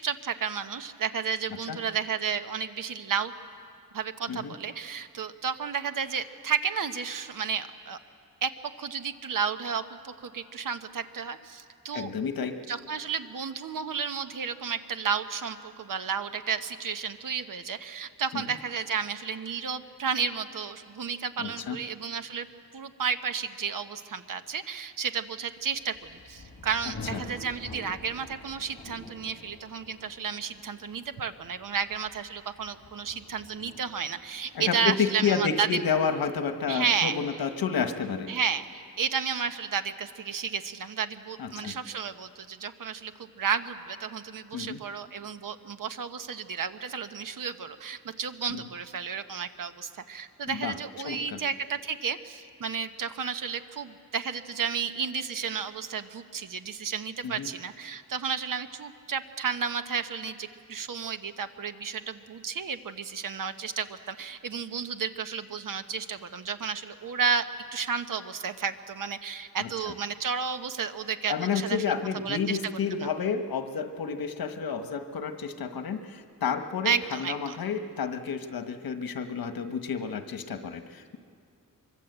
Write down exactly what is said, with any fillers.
চুপচাপ থাকার মানুষ। দেখা যায় যে আচ্ছা। বন্ধুরা দেখা যায় অনেক বেশি লাউড ভাবে হু, কথা হু। বলে। তো তখন দেখা যায় যে থাকে না যে স মানে অ এক পক্ষ যদি একটু লাউড হয়, অপর পক্ষকে একটু শান্ত থাকতে হয়। তো একদমই তাই। যখন আসলে বন্ধু মহলের মধ্যে এরকম একটা লাউড সম্পর্ক বা লাউড একটা সিচুয়েশন তৈরি হয়ে যায়, হু, তখন হু। দেখা যায় যে আমি আসলে নীরব প্রাণীর মতো ভূমিকা পালন আচ্ছা। করি এবং আসলে পুরো পারিপার্শ্বিক যে অবস্থানটা আছে সেটা বোঝার চেষ্টা করি। কারণ আচ্ছা। দেখা যায় যে আমি যদি রাগের মাথায় কোনো সিদ্ধান্ত নিয়ে ফেলি তখন কিন্তু আসলে আমি সিদ্ধান্ত নিতে পারব না এবং রাগের মাথায় আসলে কখনো কোনো সিদ্ধান্ত নিতে হয় না। একটা এটা আসলে আমি প্রতিক্রিয়া আমার দেখিয়ে দাদির দেওয়ার হয়তোবা একটা হ্যাঁ। প্রবণতা চলে আসতে পারে। হ্যাঁ, এটা আমি আমার আসলে দাদির কাছ থেকে শিখেছিলাম। দাদি ব মানে আচ্ছা। সবসময় বলত যে, "যখন আসলে খুব রাগ উঠবে তখন তুমি হু, বসে হু। পড়ো এবং ব বসা অবস্থায় যদি রাগ উঠে তাহলে তুমি শুয়ে পড়ো বা চোখ বন্ধ হুম। করে ফেলো।" এরকম একটা অবস্থা। তো দেখা বাহ! যায় যে ওই চমৎকার। জায়গাটা থেকে মানে যখন আসলে খুব দেখা যেত যে আমি ইনডিসিশন অবস্থায় ভুগছি যে ডিসিশন নিতে হু, হু। পারছি না। তখন আসলে আমি চুপচাপ ঠান্ডা মাথায় আসলে নিজেকে একটু সময় দিয়ে তারপরে বিষয়টা বুঝে এরপর ডিসিশন নেওয়ার চেষ্টা করতাম এবং বন্ধুদেরকে আসলে বোঝানোর চেষ্টা করতাম। যখন আসলে ওরা একটু শান্ত অবস্থায় থাকতো। মানে এত আচ্ছা। মানে চড়াও অবস্থায় ওদেরকে তার মানে ওদের হচ্ছে সাথে যে আসলে আপনি কথা বলার ধীর চেষ্টা করতাম না। স্থিরভাবে অবজার্ভ পরিবেশটা আসলে অবজার্ভ করার চেষ্টা করেন। তারপরে একদম, ঠান্ডা একদম। মাথায় তাদেরকে তাদেরকে বিষয়গুলো হয়তো বুঝিয়ে বলার চেষ্টা করেন।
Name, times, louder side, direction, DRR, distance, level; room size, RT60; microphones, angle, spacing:
voice 1, 0.0-3.3 3.9-8.0 8.4-8.5 8.8-12.1 12.7-22.5 22.7-35.7 36.7-37.2 38.3-67.4 67.7-71.8 72.2-72.6 73.0-73.1 76.8-77.6, right 6 dB, 65° right, 9 dB, 1.1 m, -32 dB
voice 2, 11.9-12.6 18.3-18.4 21.4-21.8 26.8-27.3 34.5-38.3 41.4-41.7 44.5-44.8 48.5-48.6 50.5-50.7 51.0-51.4 57.2-57.5 69.6-69.9 71.3-81.2, left 6 dB, 80° left, 8 dB, 1.4 m, -30 dB
Thunder, 25.6-37.1, left 1 dB, 30° left, 3.6 m, -47 dB
24.5 x 23.5 x 8.1 m, 2.5 s
wide cardioid pair, 175°, 35 cm